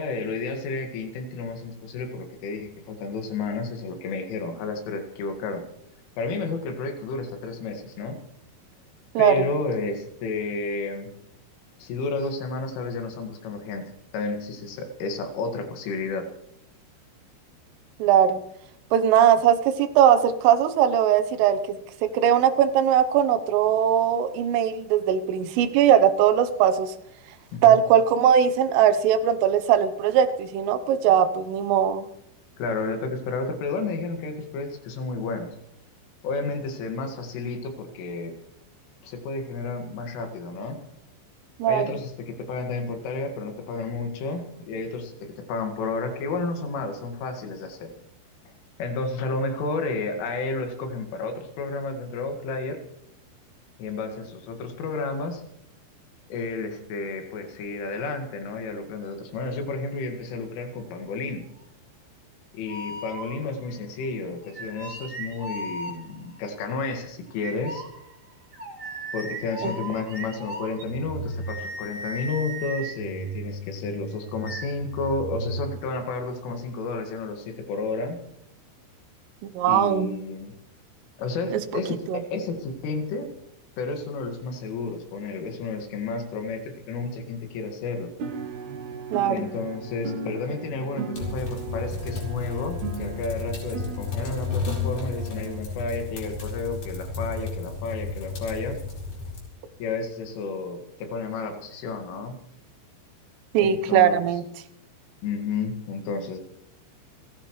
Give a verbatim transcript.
Eh, lo ideal sería que intente lo más antes posible, por lo que te dije que faltan dos semanas, eso es lo que me dijeron. Ojalá espero que equivocaron. Para mí mejor que el proyecto dure hasta tres meses, ¿no? Claro. Pero, este, si dura dos semanas, tal vez ya no están buscando gente. También existe esa, esa otra posibilidad. Claro. Pues nada, sabes que sí te va a hacer caso, o sea, le voy a decir a él que, que se cree una cuenta nueva con otro email desde el principio y haga todos los pasos tal cual como dicen, a ver si de pronto le sale el proyecto y si no, pues ya, pues ni modo. Claro, yo tengo que esperar otro, pero igual me dijeron que hay otros proyectos que son muy buenos. Obviamente es más facilito porque se puede generar más rápido, ¿no? Hay Claro. otros este, que te pagan también por tarea, pero no te pagan mucho, y hay otros este, que te pagan por hora, que igual no son malos, son fáciles de hacer. Entonces, a lo mejor eh, a él lo escogen para otros programas dentro de Outlier, y en base a esos otros programas, él este, puede seguir adelante, ¿no? Y a lucrar de otras maneras. Yo, por ejemplo, yo empecé a lucrar con Pangolin, y Pangolin no es muy sencillo, te soy honesto, es muy cascanueces si quieres, porque te dan siempre un máximo máximo cuarenta minutos, te pagas los cuarenta minutos, eh, tienes que hacer los dos coma cinco, o sea, son que te van a pagar dos coma cinco dólares, ya no los siete por hora. Wow, Y, o sea, es, es es, poquito. es exigente, pero es uno de los más seguros, poner, es uno de los que más promete, porque no mucha gente quiere hacerlo. Claro. Entonces, pero también tiene alguna que te falla porque parece que es nuevo, que a cada rato es confiar en la plataforma y dicen hay una falla, te llega el correo, que la falla, que la falla, que la falla, y a veces eso te pone en mala posición, ¿no? Sí, Entonces, claramente. ujú, entonces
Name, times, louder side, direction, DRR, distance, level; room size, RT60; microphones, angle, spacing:
voice 1, 0.0-5.7 6.2-8.2 9.2-11.1 11.8-16.3 27.5-27.8 32.6-35.6 36.2-38.4 39.0-40.8 41.7-47.9 48.8-52.8 53.8-55.4 56.3-61.5 62.5-67.9 69.1-78.2 79.7-80.5 81.2-83.3 83.8-88.1 89.3-98.8 99.8-102.4 103.6-104.2 105.2-106.4, left 3 dB, 80° left, 5 dB, 4.6 m, -31 dB
voice 2, 18.0-18.4 18.9-27.0 27.6-32.1 41.6-42.0 69.6-69.7 79.4-80.1 81.5-81.6 82.1-82.2 89.1-89.5 103.5-104.5, right 9 dB, 90° right, 10 dB, 3.6 m, -20 dB
sound 1, 62.7-63.7 64.4-66.4 67.4-75.6, right 2 dB, 25° right, 4.4 m, -36 dB
sound 2, 88.2-95.6, right 4 dB, 65° right, 1.9 m, -36 dB
sound 3, 91.2-99.4, left 4 dB, 40° left, 5.6 m, -33 dB
30.0 x 14.5 x 3.2 m, 0.77 s
omnidirectional pair, 5.6 m